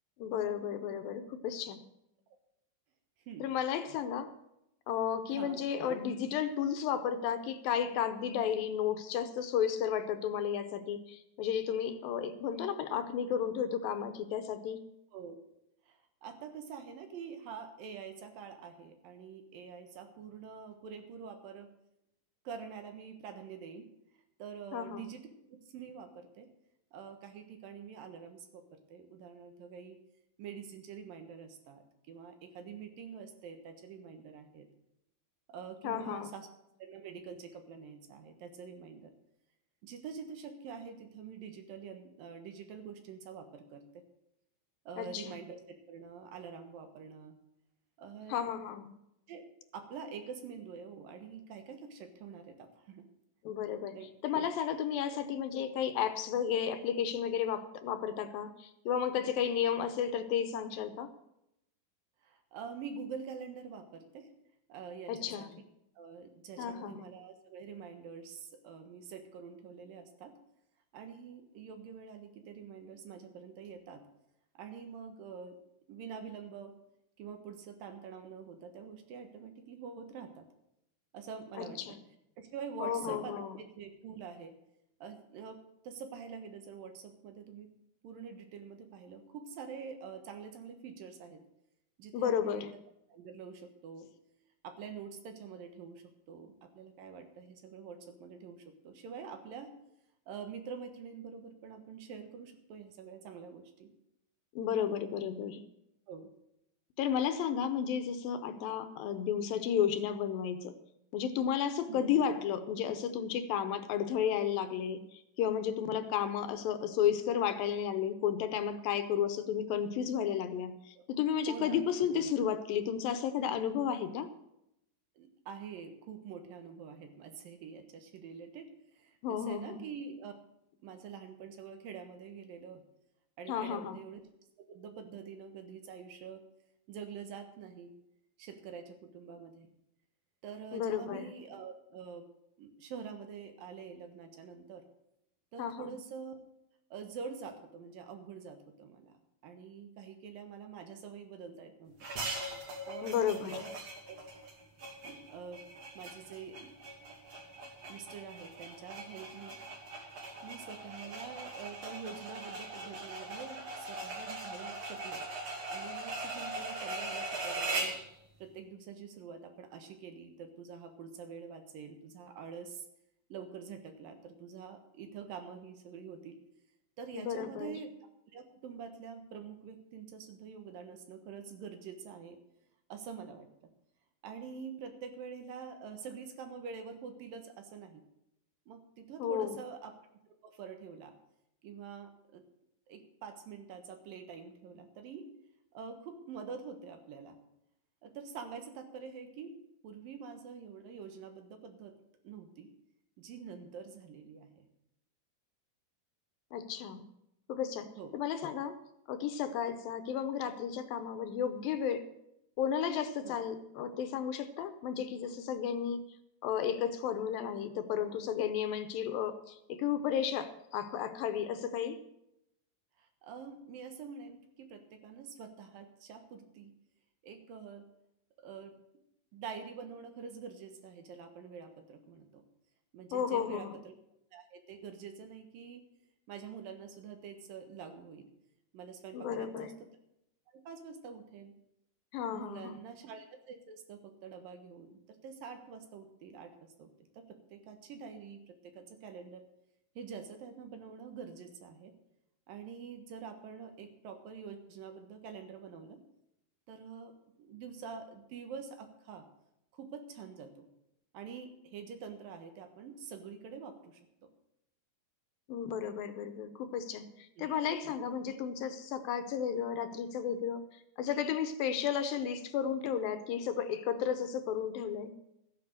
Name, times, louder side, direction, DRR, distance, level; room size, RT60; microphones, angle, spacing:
voice 1, 0.2-1.8 3.4-4.3 4.9-14.8 24.7-25.1 35.8-36.3 45.0-45.4 48.3-48.9 53.4-54.0 54.2-61.1 65.1-65.6 66.6-67.1 81.6-82.0 82.8-83.6 92.1-92.7 104.6-105.7 107.0-110.7 111.1-124.3 129.2-129.8 133.5-134.0 140.7-141.3 145.6-145.9 153.0-153.7 177.1-177.8 189.2-189.6 206.5-207.0 207.5-208.8 209.1-212.1 212.6-216.1 216.4-222.0 233.1-233.8 239.1-239.7 242.1-242.8 265.5-275.1, left 8 dB, 75° left, 10 dB, 2.6 m, -33 dB
voice 2, 5.3-5.6 15.1-15.4 15.9-21.7 22.4-23.9 24.4-25.2 25.5-26.5 26.9-30.0 30.4-34.7 35.5-36.5 36.8-39.1 39.8-44.0 44.9-47.3 48.0-48.4 49.3-49.4 49.7-53.0 53.9-54.1 55.1-55.2 62.2-64.3 64.7-65.5 66.0-70.3 70.9-74.0 74.5-75.6 75.9-76.7 77.2-80.4 81.1-81.8 82.4-84.5 85.0-85.6 85.8-87.7 88.0-91.4 92.0-92.6 93.1-94.1 94.6-99.7 100.3-103.9 106.1-106.3 111.9-112.1 121.0-121.1 121.5-121.8 125.2-128.7 128.9-130.3 130.8-132.8 133.4-134.2 134.7-136.4 136.9-137.9 138.4-139.7 140.4-142.2 142.6-144.8 145.5-146.4 146.9-149.2 149.4-152.0 152.9-153.7 154.1-154.2 154.4-154.5 155.0-155.6 155.9-156.7 157.9-159.6 160.4-165.2 165.7-168.0 168.4-172.9 173.3-176.4 177.0-177.9 178.3-182.4 182.9-183.5 184.2-188.0 188.7-189.9 190.4-191.1 191.6-192.4 192.9-195.3 195.7-197.4 198.0-199.6 199.8-201.9 202.2-202.7 203.2-204.7 208.0-208.1 213.2-213.4 223.0-226.7 227.2-227.8 228.4-228.8 229.3-232.4 232.9-233.9 234.3-235.8 236.3-238.3 238.7-239.7 240.5-241.5 242.3-246.5 246.8-249.4 250.0-251.9 252.5-256.0 256.7-257.1 257.4-259.3 259.7-260.7 261.1-264.0 267.4-267.5, right 6 dB, 70° right, 6 dB, 3.0 m, -46 dB
sound 1, 152.0-168.1, right 2 dB, 50° right, 3.2 m, -40 dB
14.0 x 9.6 x 6.6 m, 0.81 s
omnidirectional pair, 4.3 m